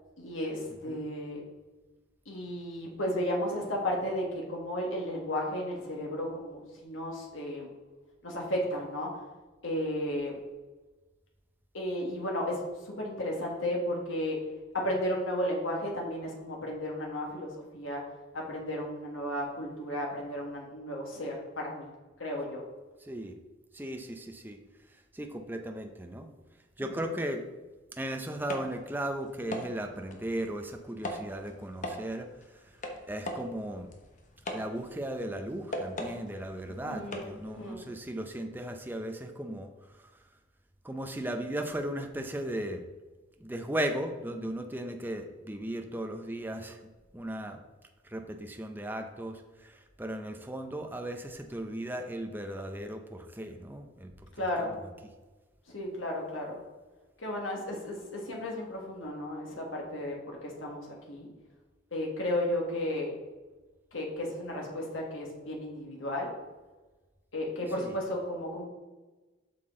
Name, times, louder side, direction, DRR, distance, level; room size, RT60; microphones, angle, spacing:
voice 1, 0.2-1.4 2.2-7.7 8.2-9.1 9.6-10.4 11.7-12.6 13.0-14.4 14.7-17.5 17.7-18.0 18.3-21.9 22.2-22.6 26.8-27.2 36.7-37.9 54.4-54.7 55.7-56.5 57.2-60.1 60.4-60.8 61.1-61.3 61.9-63.1 63.9-66.3 67.3-68.6, left 1 dB, 90° left, -1 dB, 1.7 m, -34 dB
voice 2, 23.0-23.3 23.7-24.6 25.1-26.3 26.8-27.4 28.0-32.3 33.1-33.9 34.5-39.7 40.8-42.8 43.4-46.8 47.1-47.6 48.0-54.1 54.6-54.8 67.8-68.0, right 1 dB, 10° right, 5 dB, 0.5 m, -36 dB
sound 1, 28.4-37.7, left 1 dB, 40° left, 0.9 m, -42 dB
7.6 x 6.0 x 3.8 m, 1.2 s
head